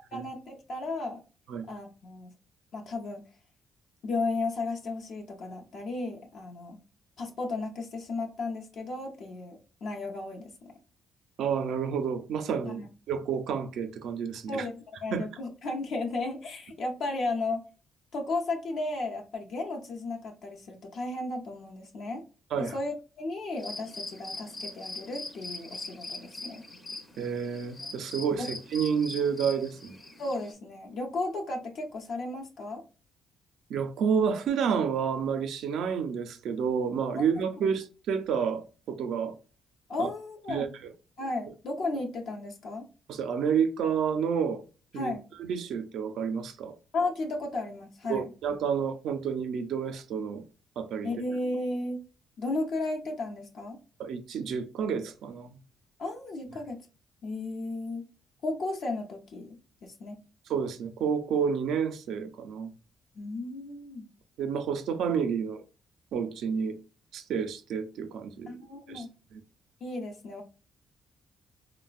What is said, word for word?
がなってきたら、はい。あの、まあ、多分、病院を探してほしいとかだったり、あの、パスポートなくしてしまったんですけどっていう内容が多いですね。ああ、なるほど。まさにはい。旅行関係って感じですね。そうですね、旅行関係で。やっぱりあの、渡航先でやっぱり言語通じなかったりすると大変だと思うんですね。で、はいはい。そういう時に私たちが助けてあげるっていうお仕事ですね。えー、すごい責任重大ですね。そうですね。旅行とかって結構されますか？旅行は普段はあんまりしないんですけど、まあ留学してたことあがあって、あ、はい。どこに行ってたんですか？そしてアメリカのミッはい。ドリ州ってわかりますか？ああ、聞いたことあります。はそうい。田舎の本当にミッドウェストのあたりえで、ー、どのくらい行ってたんですか？いち、じゅっかげつかな。ああー、じゅっかげつ。えー、高校生の時ですね。そうですね、高校にねん生かな。うーん。で、まあ、ホストファミリーのお家にステイしてっていう感じあでしあ、たね。いいですね。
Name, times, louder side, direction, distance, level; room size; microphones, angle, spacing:
voice 1, 0.1-1.2 1.7-2.3 2.7-3.2 4.0-6.8 7.2-10.7 12.7-12.9 14.5-17.6 18.1-22.2 22.6-26.6 28.4-28.5 30.2-32.8 37.2-37.3 39.9-40.7 41.2-42.8 44.9-45.2 46.9-48.3 51.0-52.0 52.4-53.8 56.0-56.8 57.2-58.0 58.4-60.2 63.2-64.1 68.5-69.1 69.8-70.4, left 2 dB, 70° left, 0.5 m, -34 dB
voice 2, 11.4-12.8 13.1-14.7 15.1-15.2 22.5-22.8 27.2-30.0 33.7-39.4 40.0-40.1 40.5-40.9 43.1-44.6 44.9-45.1 45.4-46.7 48.1-50.4 50.8-51.1 54.0-55.5 60.5-62.7 64.4-65.6 66.1-66.8 67.1-68.5 68.9-69.1 69.3-69.4, right 7 dB, 75° right, 0.4 m, -30 dB
sound 1, 23.6-30.5, left 2 dB, 20° left, 0.5 m, -41 dB
3.2 x 2.0 x 2.3 m
cardioid pair, 90°, 0 cm